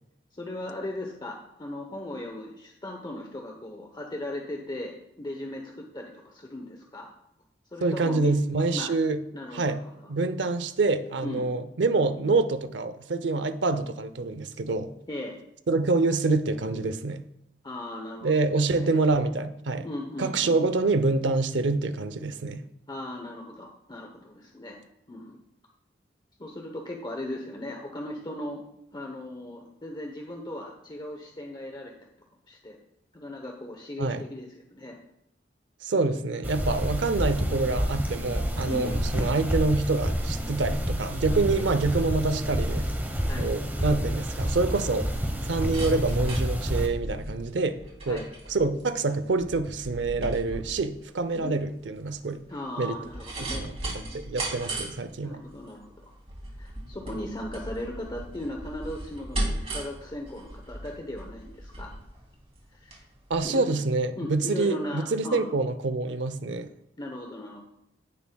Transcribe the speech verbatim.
それはあれですか、あの本を読む主担当の人がこう当てられてて、レジュメ作ったりとかするんですか？それそういうとも、感じです。毎ま週、あ、なるほど。はい、分担して、あうん。の、メモ、ノートとかを、最近は iPad とかで取るんですけど、ええ。それを共有するっていう感じですね。ああ、なるほどで、教えてね。もらうみたいな。はうんうい。各んうん。章ごとに分担してるっていう感じですね。ああ、なるほど。なるほどですね。うん。そうすると結構あれですよね。他の人の、あの、全然自分とは違う視点が得られたりとかもして、なかなかこう刺激的はい。ですよね。そうですね。やっぱ分かんないところがあっても、あの、うん。その相手の人が知ってたりとか、逆に、まあ逆もまたしかりで、はい。こう、なんていうんですか、それこそさんにん寄れば文殊の知恵みたいな感じで、こう、はい。すごいサクサク効率よく進められるし、深められるっていうのがすごいメリッああ、トなるほどかなってね。感じでやってます、最近は。なるほど、なるほど。そこに参加される方っていうのは必ずしもその科学専攻の方だけではないんですか？あ、いろいろ、そうですね。うん、いろいろ物理、物理な、専攻の子もいますね。なるほど、なるほど。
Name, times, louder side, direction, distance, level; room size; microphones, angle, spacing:
voice 1, 0.3-7.1 7.7-8.3 8.7-8.9 9.3-10.1 11.2-11.5 15.1-15.4 17.6-18.4 18.8-18.9 19.8-20.6 22.9-24.8 25.1-25.4 26.4-28.6 28.9-32.1 32.5-32.8 33.1-35.0 38.6-39.0 43.2-43.5 48.1-48.3 51.3-51.6 52.5-53.6 54.0-54.2 55.2-56.1 56.6-61.9 62.7-63.0 63.4-63.7 64.2-65.4 67.0-67.6, left 1 dB, 25° left, 0.9 m, -37 dB
voice 2, 7.8-9.2 9.5-9.8 10.1-14.9 15.7-17.2 18.2-19.8 20.2-22.6 34.0-34.2 35.8-42.9 43.4-45.1 45.4-52.4 52.8-52.9 53.4-55.4 63.3-66.7, right 3 dB, 80° right, 0.6 m, -26 dB
sound 1, 36.4-46.9, equal, 10° right, 1.1 m, -28 dB
sound 2, 45.7-63.0 63.3-63.4, right 1 dB, 35° right, 3.0 m, -37 dB
15.5 x 7.0 x 2.3 m
head